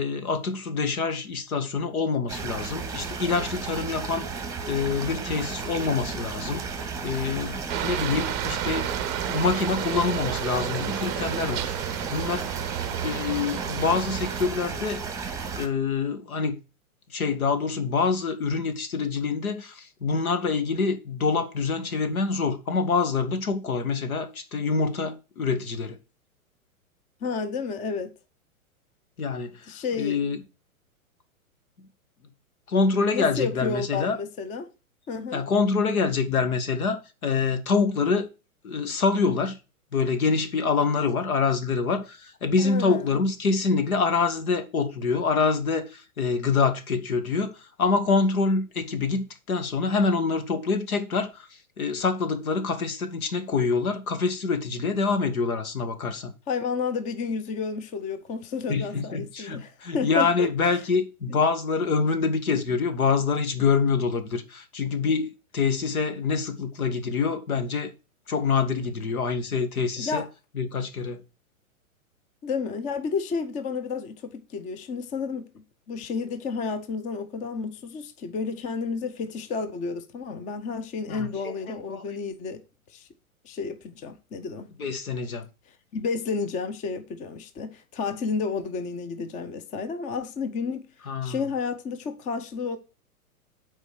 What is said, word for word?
e, atık su deşarj istasyonu olmaması lazım. İşte ilaçlı tarım yapan e, bir tesis olmaması lazım. E, ne bileyim işte makine kullanılmaması lazım. Bu kriterler var. Bunlar e, bazı sektörlerde e, hani şey daha doğrusu bazı ürün yetiştiriciliğinde bunlarla ilgili dolap düzen çevirmen zor. Ama bazıları da çok kolay. Mesela işte yumurta üreticileri. Ha, değil mi? Evet. Yani Şey e, kontrole nasıl gelecekler yapıyorlar mesela. mesela? Hı hı. Yani kontrole gelecekler mesela. E, tavukları e, salıyorlar. Böyle geniş bir alanları var, arazileri var. E, bizim Hı. tavuklarımız kesinlikle arazide otluyor, arazide e, gıda tüketiyor diyor. Ama kontrol ekibi gittikten sonra hemen onları toplayıp tekrar e, sakladıkları kafeslerin içine koyuyorlar. Kafesli üreticiliğe devam ediyorlar aslına bakarsan. Hayvanlar da bir gün yüzü görmüş oluyor kontrol eden sayesinde. Yani belki bazıları ömründe bir kez görüyor, bazıları hiç görmüyor da olabilir. Çünkü bir tesise ne sıklıkla gidiliyor? Bence çok nadir gidiliyor. Aynı se- tesise Ya, birkaç kere. değil mi? Ya bir de şey bir de bana biraz ütopik geliyor. Şimdi sanırım bu şehirdeki hayatımızdan o kadar mutsuzuz ki böyle kendimize fetişler buluyoruz, tamam mı? Ben her şeyin en doğalıyla, organiğiyle ş- şey yapacağım. Nedir o? Besleneceğim. Besleneceğim, şey yapacağım işte. Tatilinde organiğine gideceğim vesaire. Ama aslında günlük şehir Ha. hayatında çok karşılığı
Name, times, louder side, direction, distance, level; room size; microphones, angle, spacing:
voice 1, 0.0-6.6 7.0-8.9 9.3-11.8 12.1-12.5 13.0-15.0 15.6-16.6 17.1-26.0 29.2-30.4 32.7-34.2 35.3-38.3 38.6-39.6 39.9-51.5 51.8-56.3 58.7-67.9 68.3-70.3 70.6-71.2 81.1-82.0 84.8-85.5 91.1-91.4, left 4 dB, 70° left, 1.8 m, -26 dB
sound 1, 2.3-15.7, right 5 dB, 5° right, 1.5 m, -34 dB
Aircraft, 7.7-14.5, right 12 dB, 25° right, 0.7 m, -32 dB
voice 2, 27.2-28.1 29.7-30.2 33.1-34.7 35.1-35.4 42.6-43.2 56.5-60.8 70.0-70.3 72.4-82.6 82.9-83.1 83.4-84.7 85.9-90.8 91.2-92.8, left 5 dB, 15° left, 0.7 m, -31 dB
8.0 x 4.4 x 6.5 m
hypercardioid pair, 120°, 43 cm